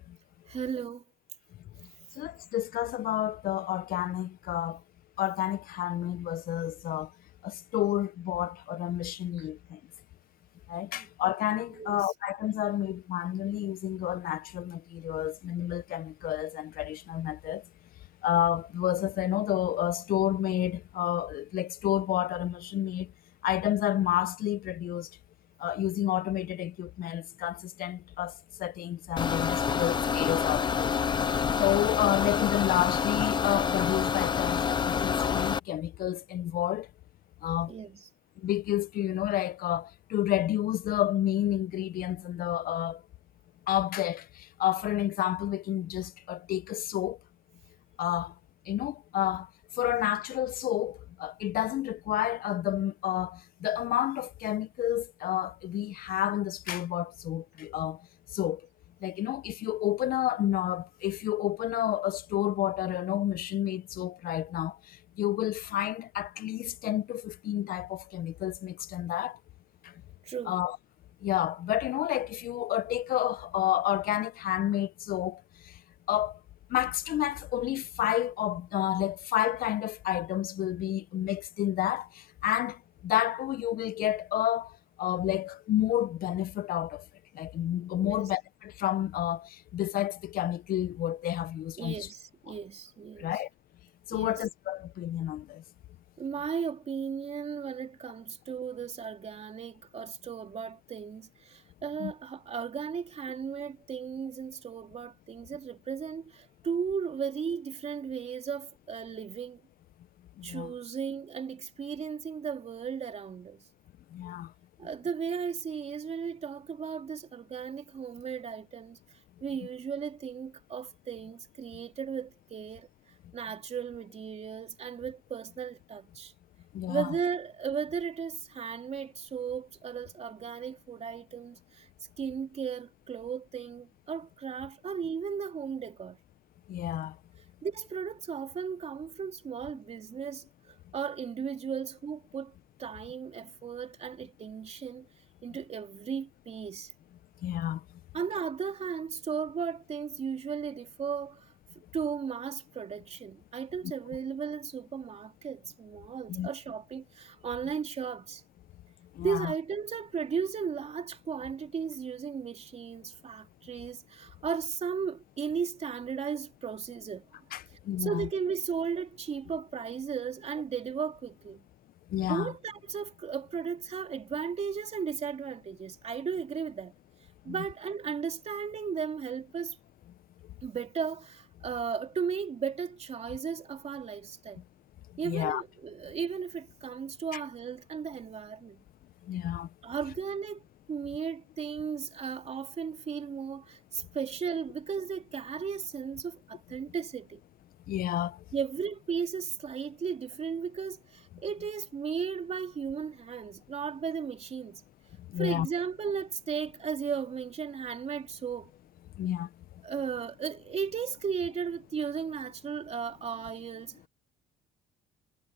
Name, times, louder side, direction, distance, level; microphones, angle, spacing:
voice 1, 0.5-1.0 9.4-9.5 10.9-11.1 11.7-12.0 37.7-38.1 70.2-70.5 88.0-88.3 91.8-93.4 94.1-94.4 96.2-109.6 110.4-113.6 114.8-119.0 119.4-122.9 123.3-126.3 126.9-131.9 132.2-136.2 137.6-140.4 140.9-142.5 142.8-145.1 145.4-146.9 148.1-151.5 151.9-158.4 159.2-167.2 167.7-171.6 172.2-176.9 177.4-179.8 180.6-184.6 185.2-188.8 189.8-197.4 198.5-204.8 205.4-208.7 209.8-214.1, right 6 dB, 40° right, 3.2 m, -35 dB
voice 2, 2.2-4.8 5.2-7.1 7.4-9.8 10.7-17.6 18.2-23.1 23.4-25.1 25.6-28.3 28.6-30.9 31.6-36.9 37.4-37.7 38.4-43.0 43.7-44.2 44.6-47.2 48.0-48.3 48.7-49.5 49.8-58.0 58.3-58.6 59.0-64.8 65.2-69.4 70.5-70.8 71.2-75.4 76.1-76.4 76.7-82.1 82.4-82.8 83.0-84.7 85.0-87.0 87.3-91.9 93.2-93.5 94.1-95.6 102.0-102.1 110.4-110.7 114.1-114.5 126.7-127.1 136.7-137.1 147.4-147.8 156.3-156.5 159.2-159.5 167.5-168.3 172.1-172.5 177.5-177.6 185.2-185.6 187.3-187.4 189.3-189.7 197.9-198.4 205.3-205.7 209.2-209.5, left 12 dB, 60° left, 0.7 m, -30 dB
sound 1, 29.2-35.6, left 6 dB, 25° left, 0.5 m, -28 dB
cardioid pair, 110°, 17 cm